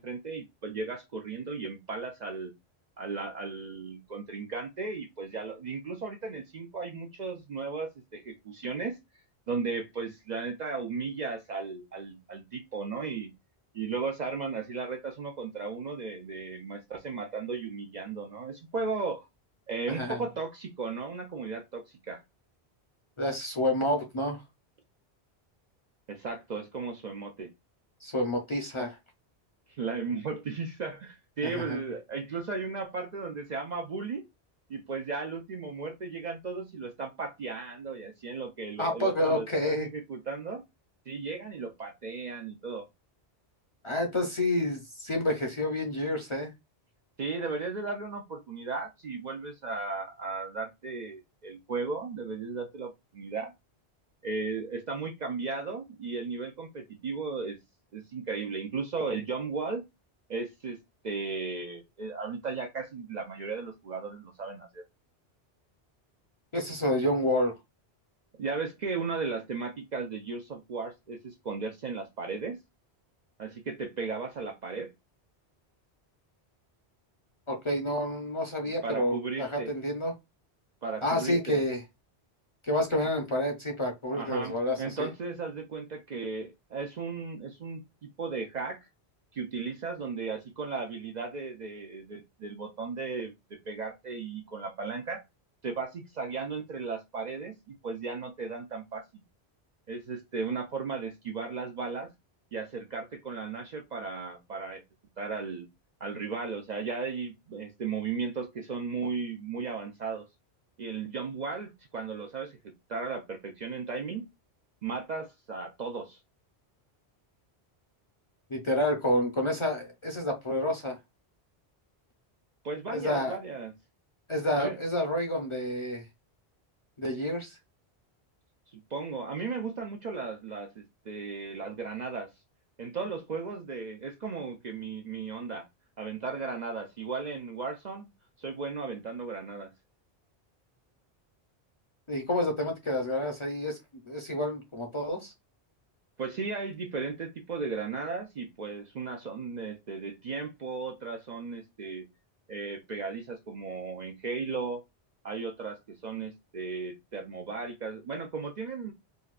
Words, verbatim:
frente y pues llegas corriendo y empalas al, al, al contrincante y pues ya, lo, incluso ahorita en el cinco hay muchas nuevas este, ejecuciones donde pues la neta humillas al, al, al tipo, ¿no? Y, y luego se arman así las retas uno contra uno de, de estarse matando y humillando, ¿no? Es un juego eh, un poco tóxico, ¿no? Una comunidad tóxica. Es su emote, ¿no? Exacto, es como su emote. Su emotiza. La emotiza. Sí, pues, incluso hay una parte donde se llama bully y pues ya al último muerte llegan todos y lo están pateando y así en lo que lo, ah, lo, lo, okay. lo están ejecutando. Sí, llegan y lo patean y todo. Ah, entonces sí, sí envejeció bien Gears, ¿eh? Sí, deberías de darle una oportunidad. Si vuelves a, a darte el juego, deberías darte la oportunidad. Eh, está muy cambiado y el nivel competitivo es, es increíble. Incluso el jump wall es este eh, ahorita ya casi la mayoría de los jugadores lo saben hacer. ¿Qué es eso de jump wall? Ya ves que una de las temáticas de Gears of War es esconderse en las paredes, así que te pegabas a la pared. Ok, no, no sabía, para pero cubrirte, ajá, te entiendo. Para ah, cubrirte. Sí, que, que vas caminando en pared, sí, para cubrirte los balazos. Entonces, sí. Haz de cuenta que es un, es un tipo de hack que utilizas donde así con la habilidad de, de, de, del botón de, de pegarte y con la palanca, te vas zigzagueando entre las paredes y pues ya no te dan tan fácil. Es este una forma de esquivar las balas y acercarte con la Gnasher para, para ejecutar al... al rival, o sea, ya hay este, movimientos que son muy, muy avanzados. Y el jump wall, cuando lo sabes ejecutar a la perfección en timing, matas a todos. Literal, con, con esa, esa es la poderosa. Pues varias, es la, varias. Es la, es la Raygun de, de Gears. Supongo. A mí me gustan mucho las, las, este, las granadas. En todos los juegos de, es como que mi, mi onda. Aventar granadas. Igual en Warzone, soy bueno aventando granadas. ¿Y cómo es la temática de las granadas ahí? ¿Es, es igual como todos? Pues sí, hay diferentes tipos de granadas y pues unas son este, de tiempo, otras son este, eh, pegadizas como en Halo, hay otras que son este, termobáricas. Bueno, como tienen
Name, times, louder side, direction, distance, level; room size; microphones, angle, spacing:
voice 1, 0.0-2.5 3.0-9.0 9.5-13.3 13.7-19.3 19.7-22.2 26.1-27.5 29.7-34.3 34.7-40.6 41.1-42.9 47.2-53.5 54.2-57.6 57.9-59.8 60.3-60.8 61.0-64.8 68.4-72.6 73.4-74.9 78.8-79.7 80.8-81.6 84.1-88.8 89.3-95.2 95.6-99.1 99.9-102.1 102.5-104.8 105.2-105.7 106.0-110.3 110.8-114.3 114.8-116.2 122.6-123.7 124.6-124.8 128.7-132.3 132.8-135.7 136.0-138.1 138.4-139.7 146.2-152.1 152.5-154.8 155.2-158.9, right 4 dB, 55° right, 0.6 m, -35 dB
voice 2, 19.9-20.2 23.2-24.4 28.0-29.0 31.4-31.8 38.8-39.9 43.8-46.5 66.5-67.5 77.5-80.1 81.0-81.8 82.7-85.1 118.5-121.0 122.9-123.4 124.3-126.0 127.0-127.6 142.1-143.8 144.1-145.3, left 1 dB, 35° left, 0.6 m, -29 dB
4.0 x 2.1 x 2.4 m
omnidirectional pair, 1.1 m